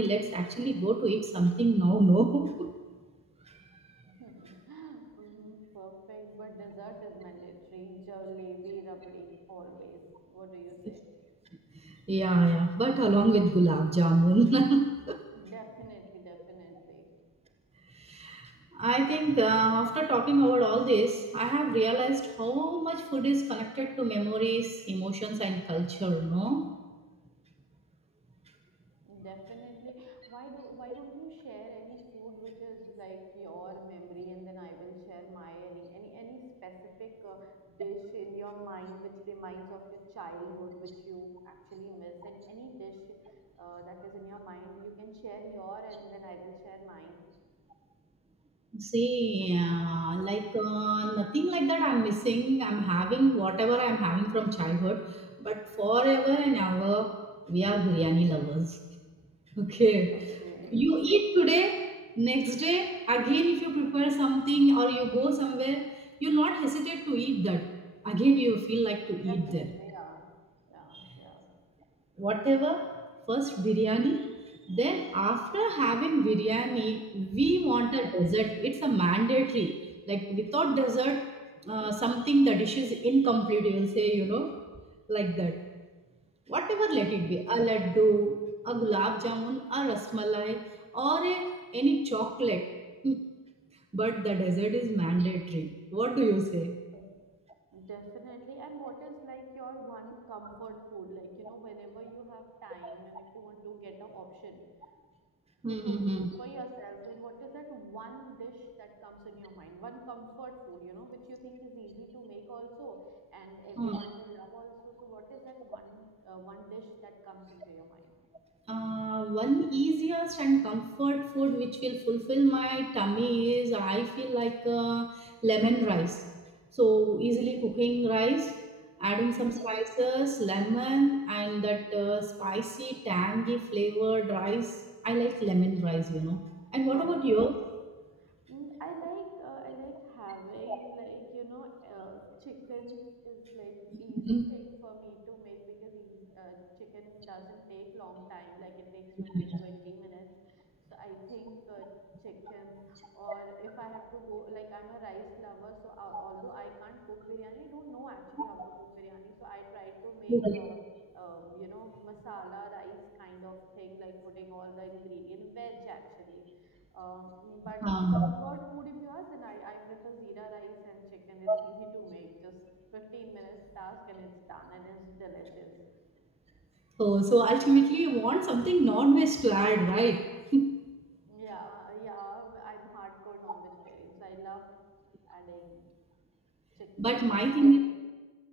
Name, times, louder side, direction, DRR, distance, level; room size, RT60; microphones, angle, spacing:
voice 1, 0.0-2.7 3.4-3.6 11.8-15.2 17.9-26.7 48.7-57.1 57.5-58.8 59.6-60.4 60.7-61.8 62.2-67.6 68.0-69.7 70.9-71.1 72.2-72.9 73.3-79.8 80.1-81.3 81.6-84.5 85.1-85.6 86.5-88.4 88.6-90.6 90.9-92.7 93.0-93.2 93.9-96.8 102.8-102.9 105.6-106.3 113.8-114.1 118.7-126.2 126.7-128.5 129.0-134.8 135.0-137.5 144.2-144.5 149.3-149.6 156.1-156.2 160.3-160.6 167.8-168.3 171.5-171.6 177.0-180.2 180.5-180.7 187.0-187.8, right 2 dB, 15° right, 7 dB, 1.5 m, -27 dB
voice 2, 4.1-10.0 10.3-11.0 15.3-17.1 29.0-43.0 43.6-47.2 60.1-60.8 69.1-70.2 70.7-71.5 77.3-77.6 86.7-87.1 96.9-97.0 97.7-104.6 105.7-113.0 113.3-118.2 129.0-129.4 136.8-137.1 138.2-143.0 143.2-150.3 150.9-151.9 152.2-160.8 161.1-166.4 166.9-167.8 168.1-172.6 172.9-175.7 181.3-184.7 185.3-185.8 186.8-187.8, right 4 dB, 50° right, 5 dB, 4.7 m, -45 dB
27.5 x 22.0 x 8.7 m, 1.3 s
wide cardioid pair, 155°, 47 cm